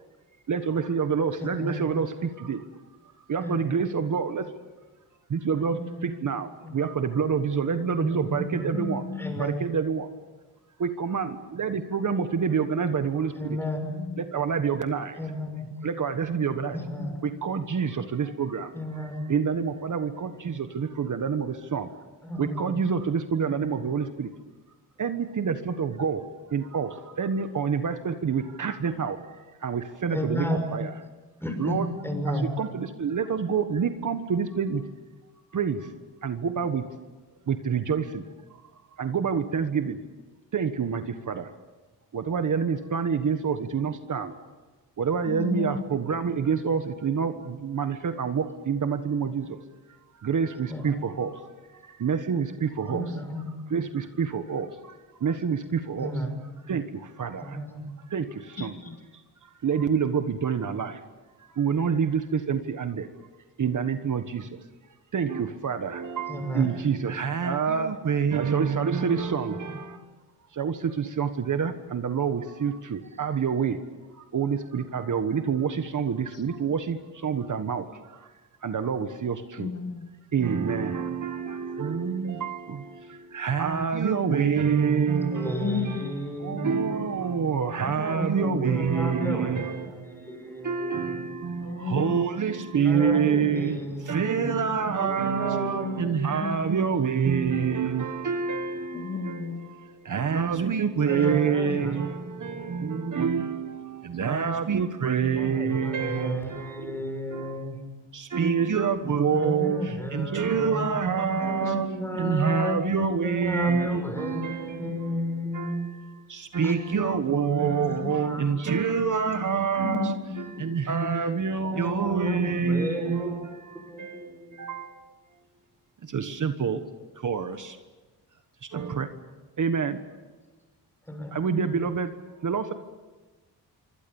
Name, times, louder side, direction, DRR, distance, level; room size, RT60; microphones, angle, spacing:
voice 1, 0.5-2.6 3.3-4.5 5.3-9.0 9.4-10.1 10.8-13.6 14.2-15.2 15.8-16.8 17.2-18.7 19.3-21.9 22.4-24.3 25.0-26.2 26.5-30.5 30.7-30.9 31.6-31.9 32.6-34.8 35.5-35.9 36.2-36.8 37.5-38.2 38.5-38.7 39.0-40.0 40.5-41.5 42.1-44.4 45.0-49.6 49.9-53.0 53.7-56.1 56.7-57.6 58.1-58.7 59.4-61.0 61.4-63.1 63.6-64.6 65.1-70.0 70.5-73.8 74.1-78.3 78.6-79.7 80.3-86.0 86.4-107.0 107.3-107.6 108.1-115.1 115.5-115.9 116.3-125.2 126.0-126.8 127.2-127.8 128.7-129.1 129.6-130.0 131.3-132.1 132.3-132.7, right 6 dB, 45° right, 8 dB, 1.4 m, -27 dB
voice 2, 1.4-1.9 3.4-3.6 5.7-6.1 6.6-7.0 7.9-8.8 9.2-9.6 13.4-13.9 15.2-15.7 16.7-17.2 18.7-19.2 22.2-22.7 30.1-30.7 31.4-31.8 32.0-32.5 45.9-46.0 50.7-50.9 52.9-53.4 56.0-56.4 57.4-57.9 66.3-66.8 69.0-69.2 85.3-86.7 87.7-91.4 92.8-94.7 95.0-96.1 96.5-96.7 101.0-103.0 105.4-107.8 109.3-112.8 113.2-115.8 116.6-116.7 118.0-119.0 121.6-124.7 131.1-131.4, equal, 5° left, 5 dB, 6.4 m, -33 dB
voice 3, 8.7-9.3 13.8-14.3 17.0-17.3 32.1-32.3 45.3-45.9 58.6-59.0 76.3-76.4 79.6-80.1 85.6-86.1 86.7-87.0 88.4-89.5 91.6-92.3 93.1-93.2 93.4-94.2 95.8-96.0 96.3-96.6 97.5-97.9 98.9-99.7 105.4-105.5 109.0-109.4 111.5-111.8 112.1-112.3 113.8-115.2 117.6-117.7 118.0-118.9 119.6-120.8 121.8-121.9 122.2-122.6 123.0-123.2 131.5-131.7, left 4 dB, 35° left, 4 dB, 2.4 m, -36 dB
26.5 x 24.5 x 7.2 m, 1.3 s
cardioid pair, 125°, 41 cm